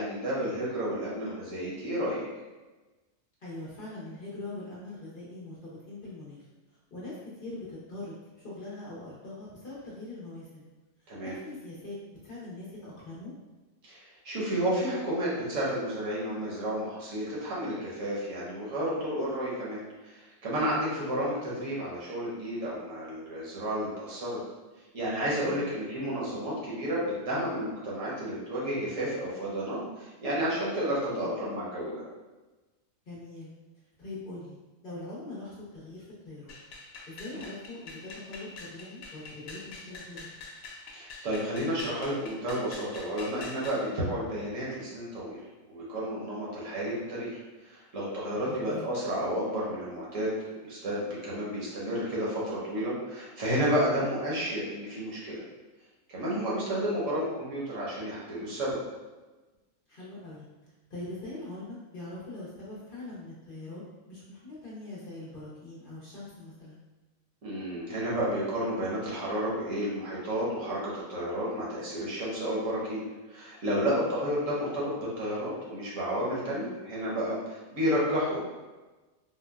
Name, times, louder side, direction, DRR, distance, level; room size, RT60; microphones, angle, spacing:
voice 1, 0.0-2.3 11.1-11.3 13.8-24.4 24.9-31.9 37.3-37.4 40.9-45.4 45.7-50.3 50.6-55.4 56.1-58.8 67.4-78.4, equal, 75° right, -6 dB, 1.2 m, -31 dB
voice 2, 3.4-6.5 6.9-10.7 11.0-13.3 25.4-25.7 31.1-31.3 33.1-33.5 34.0-34.6 34.8-36.5 37.1-40.3 48.4-48.9 53.9-54.1 59.9-60.5 60.9-66.8 73.9-74.1 76.4-76.7, left 2 dB, 50° left, -7 dB, 0.7 m, -42 dB
sound 1, 36.5-43.8, left 3 dB, 85° left, 1.0 m, -45 dB
3.6 x 2.0 x 2.3 m, 1.2 s
omnidirectional pair, 1.4 m